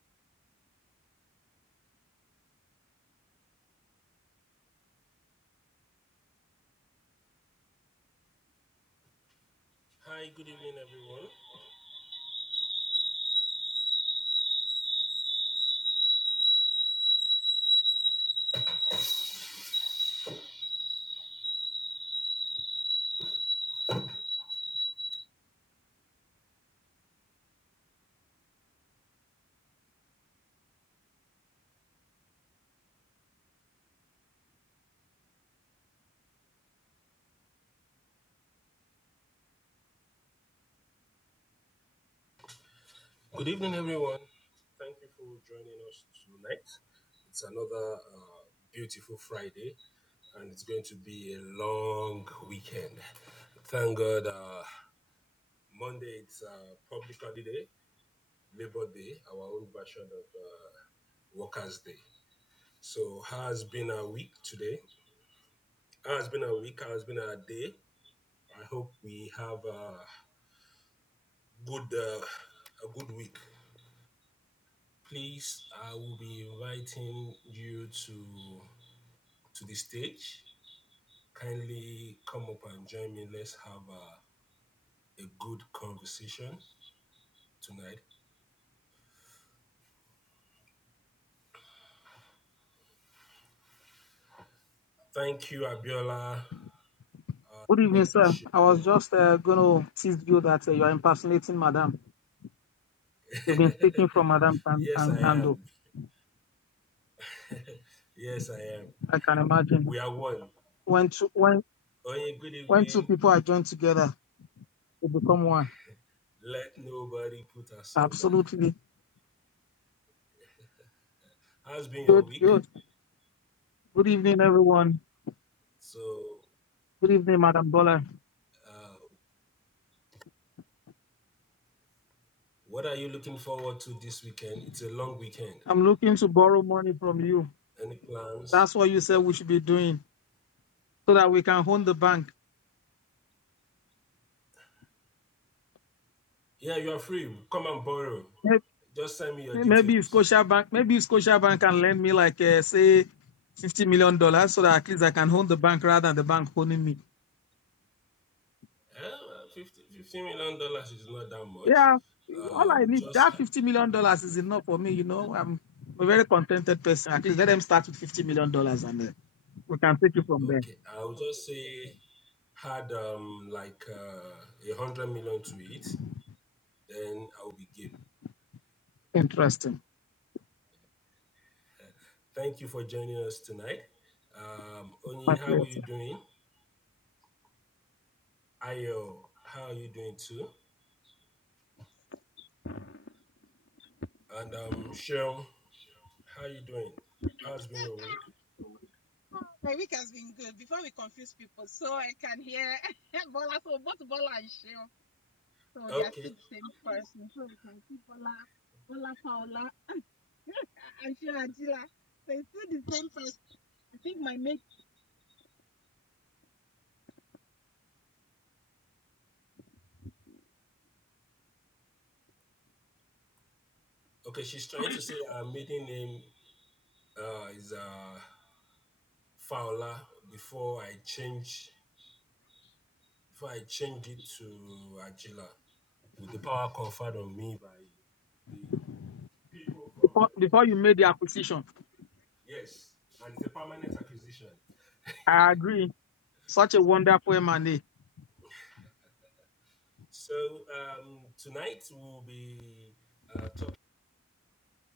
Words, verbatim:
Hi, good evening, everyone. Good evening, everyone. Thank you for joining us tonight. It's another uh, beautiful Friday, and it's going to be a long weekend. Thank God, uh, Monday it's uh, public holiday, Labor Day, our own version of uh, Workers' Day. So, how has been our week today? How has been our week? How has been our day? I hope we have a good uh, a good week. Please, I will be inviting you to to the stage. Kindly come up and join me. Let's have a, a good conversation tonight. Thank you, Abiola. Uh, Good evening, sir. appreciate- I was just uh, going to tease you that uh, you are impersonating Madam. You've been speaking from Madam and Yes, and, I and am. Yes, I am. I can imagine We are one. when two when Oye, good when two evening. people are joined together, they become one. Let nobody put us under. Absolutely How's been your good. week? Good. Good evening, everyone. So, Good evening, Madam Bola. uh, what are you looking forward to this weekend? It's a long weekend. I'm looking to borrow money from you. Any plans? That's what you said we should be doing, so that we can own the bank. Yeah, you are free. Come and borrow. Maybe, Just send me your maybe details. Scotia Bank, maybe Scotia Bank can lend me like uh, say fifty million dollars, so that at least I can own the bank rather than the bank owning me. Uh, fifty, fifty million dollars is not that much. Yeah, all I Um, need, just that fifty million dollars is enough for me. You know, I'm a very contented person. At least let them start with fifty million dollars, and uh, we can take it from there. okay. I'll just say had um like uh, a hundred million to it, then I'll be game. Interesting. Thank you for joining us tonight. Um, My Onyi, how are pleasure. you doing? Ayo, how are you doing too? And um, Cheryl, how are you doing? How's been your week? My week has been good. Before we confuse people, so I can hear Bola. So both Bola and Sheo. So they are Okay. still the same person. So we can see Bola, Bola Paola, and Sheo Angela. So it's still the same person. I think my mate. Okay, she's trying to say her maiden name uh, is uh, Fowler before I change before I change it to Agila with the power conferred on me by the people from Before, before you made the acquisition, yes, and it's a permanent acquisition. I agree. Such a wonderful M and A. So um, tonight we'll be uh, talking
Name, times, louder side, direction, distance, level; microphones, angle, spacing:
voice 1, 10.0-25.3 42.4-44.3 44.8-46.8 47.3-48.4 48.7-49.9 50.2-54.9 55.7-57.7 58.5-60.9 61.3-62.0 62.8-64.9 66.0-67.8 68.5-70.2 71.5-73.9 75.0-78.9 79.5-80.8 81.1-84.2 85.2-86.9 87.6-88.0 89.2-89.4 91.5-92.3 93.1-94.5 95.0-96.8 97.5-97.7 97.9-98.9 103.3-104.4 104.8-105.7 107.2-109.3 109.8-110.5 112.0-113.1 115.6-116.0 116.4-118.3 120.4-120.5 121.2-121.3 121.6-122.4 125.8-126.4 128.6-129.1 130.1-130.2 132.7-135.7 137.8-138.6 144.6-144.7 146.6-148.3 149.0-150.1 158.9-161.7 162.3-163.4 170.4-172.2 172.6-176.0 176.9-177.9 181.7-183.9 184.3-186.3 188.6-190.6 191.0-191.1 191.8-191.9 194.3-196.0 196.3-197.0 197.4-198.2 205.9-206.3 224.2-226.5 227.2-228.6 229.4-232.2 233.4-235.6 236.2-237.9 238.5-238.8 239.5-240.1 242.4-245.3 246.4-246.5 248.4-248.8 250.1-252.9 253.3-253.8, equal, ahead, 5.8 m, -37 dB
voice 2, 97.7-102.0 103.5-103.7 104.0-105.6 106.0-106.1 109.1-109.9 110.9-111.6 112.7-114.1 115.0-115.7 118.0-118.7 122.1-122.6 124.0-125.0 127.0-128.1 135.7-137.5 138.5-140.0 141.1-142.3 148.4-148.6 149.5-153.1 153.6-157.0 161.6-162.0 162.3-165.6 166.0-169.1 169.7-170.6 175.9-176.1 179.1-179.8 185.3-185.7 238.7-239.1 240.1-241.6 245.3-245.9 246.5-247.8, left 8 dB, 80° left, 0.4 m, -22 dB
voice 3, 192.1-193.1 193.8-193.9 194.5-195.0 197.2-198.3 198.6-198.8 199.3-204.9 205.7-208.4 208.9-210.0 210.5-211.9 212.3-213.4 214.0-214.6 219.6-219.7 220.0-220.4 224.8-225.4 243.3-243.4 243.8-244.0 253.3-253.8, left 3 dB, 55° left, 3.2 m, -38 dB
head